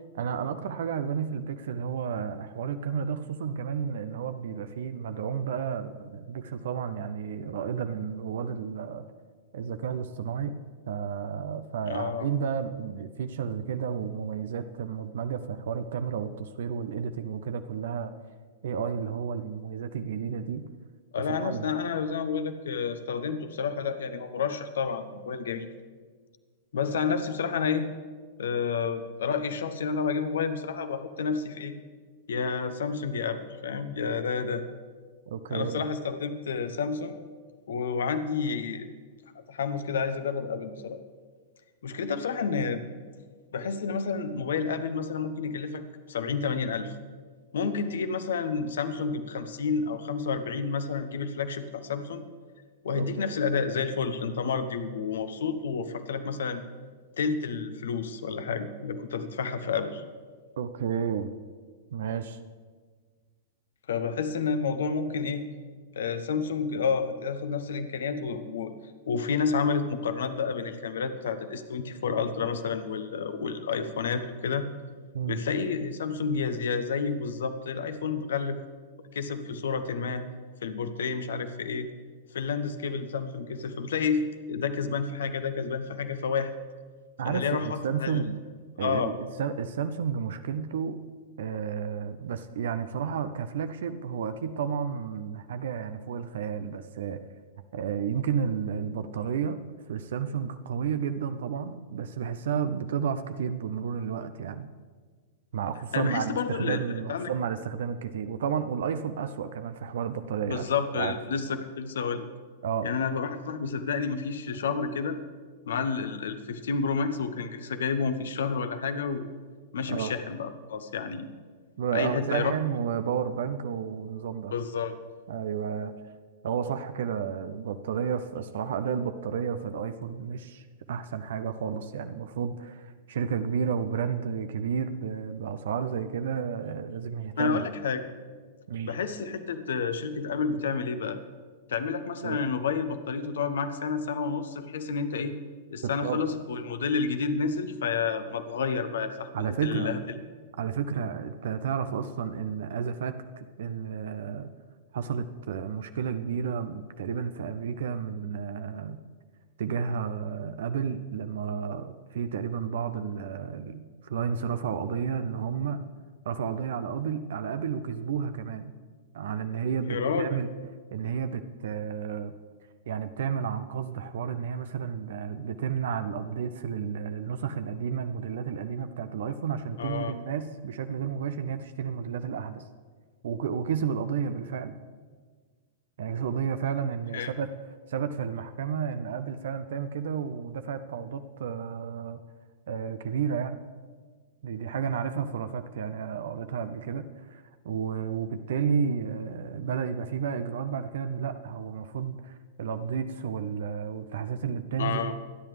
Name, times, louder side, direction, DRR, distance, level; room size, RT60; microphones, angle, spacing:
voice 1, 0.1-9.1 9.5-10.6 10.9-18.1 18.6-20.7 21.3-21.7 35.3-35.8 52.9-53.3 60.6-61.3 61.9-62.4 75.1-75.4 87.2-88.4 88.8-91.0 91.4-97.2 97.7-99.6 99.9-104.7 105.5-111.2 112.6-112.9 119.9-120.1 121.8-124.5 125.3-125.9 126.4-137.7 138.7-138.9 142.2-142.4 145.8-146.2 149.3-149.9 150.6-154.5 154.9-159.0 159.6-165.8 166.2-168.7 169.1-170.5 170.9-172.3 172.9-182.6 183.2-184.8 186.0-187.5 187.9-192.2 192.7-193.6 194.4-205.1, right 7 dB, 60° right, 10 dB, 0.6 m, -32 dB
voice 2, 11.9-12.3 21.1-25.7 26.7-27.8 28.4-31.7 32.3-34.6 35.5-37.2 37.7-38.9 39.5-41.0 41.8-42.8 43.5-45.8 46.1-46.9 47.5-52.2 52.8-56.6 57.2-60.0 63.9-65.5 66.0-68.7 69.1-74.7 75.2-78.6 79.1-80.2 80.6-81.9 82.3-86.5 87.2-88.2 88.8-89.1 105.9-107.3 110.5-112.3 112.8-115.2 115.7-119.3 119.7-121.3 121.9-122.5 124.5-124.9 137.4-138.1 138.8-141.2 141.7-145.3 145.7-149.3 149.6-150.0 169.9-170.4 179.8-180.1 187.1-187.3 204.8-205.1, left 5 dB, 65° left, 10 dB, 1.0 m, -30 dB
25.5 x 10.5 x 3.3 m, 1.5 s
figure-of-eight pair, 100°, 0 cm